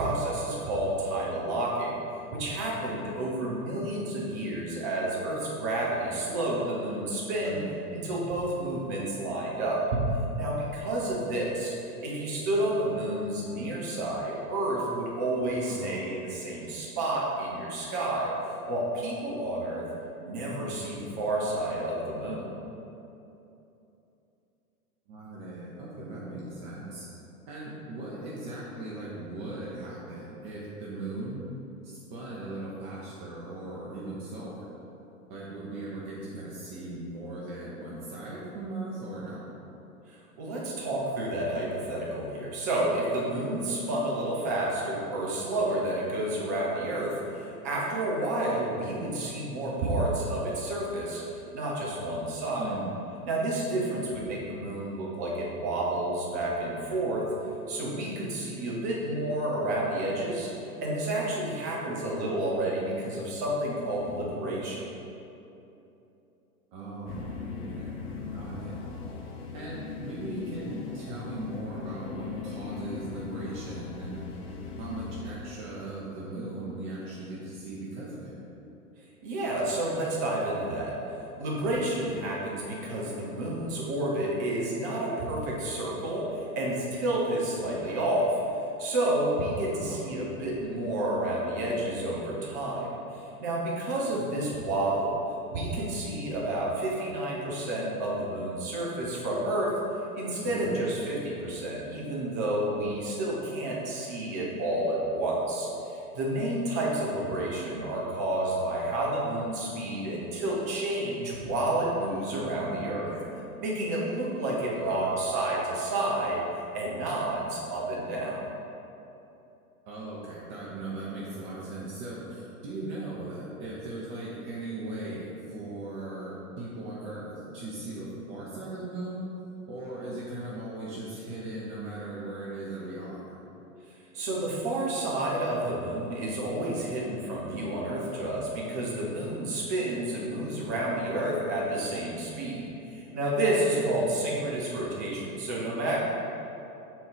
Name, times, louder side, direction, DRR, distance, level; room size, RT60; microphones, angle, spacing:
voice 1, 0.0-2.0 2.3-7.6 7.9-10.0 10.4-11.7 12.0-18.3 18.7-19.8 20.2-22.5 40.1-51.2 51.5-52.7 53.3-57.3 57.7-60.5 60.8-64.8 79.2-80.9 81.4-88.4 88.8-95.2 95.5-99.7 100.1-113.1 113.6-116.4 116.7-118.5 134.1-146.0, right 1 dB, 15° right, -4 dB, 0.4 m, -30 dB
voice 2, 7.4-7.7 15.7-16.0 25.1-27.1 27.5-31.4 31.8-34.7 35.3-39.5 52.6-53.0 66.7-68.0 68.3-68.8 69.5-74.2 74.8-78.4 89.7-90.0 100.4-100.8 112.6-113.4 114.7-115.1 119.9-129.2 129.7-133.4, right 2 dB, 30° right, -7 dB, 0.9 m, -38 dB
sound 1, 67.1-75.4, left 5 dB, 40° left, 0.8 m, -39 dB
7.1 x 2.8 x 4.7 m, 2.9 s
figure-of-eight pair, 105°, 45 cm